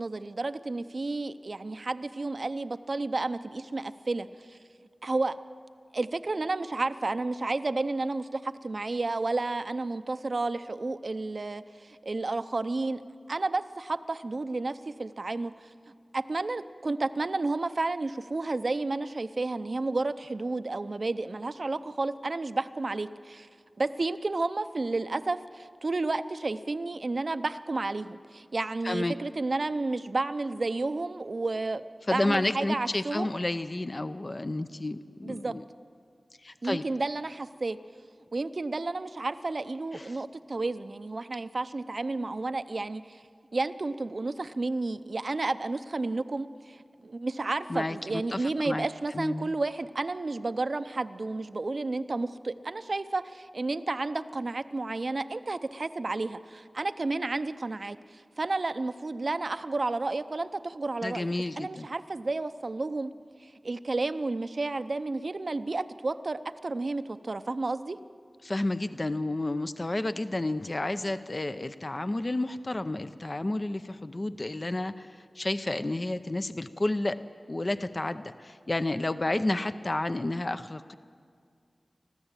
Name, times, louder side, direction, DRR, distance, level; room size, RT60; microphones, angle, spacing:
voice 1, 0.0-4.6 5.0-5.4 5.9-13.0 13.3-15.7 16.1-23.5 23.8-31.8 32.1-33.3 35.2-35.5 36.6-37.8 38.3-43.2 43.5-63.1 63.4-68.0, right 3 dB, 60° right, 11 dB, 0.6 m, -31 dB
voice 2, 32.1-35.6 36.4-36.9 39.9-40.2 47.7-48.8 49.1-49.5 61.0-61.9 68.4-77.2 77.5-80.9, left 2 dB, 40° left, 11 dB, 0.6 m, -31 dB
20.0 x 14.5 x 8.9 m, 2.1 s
wide cardioid pair, 50°, 0 cm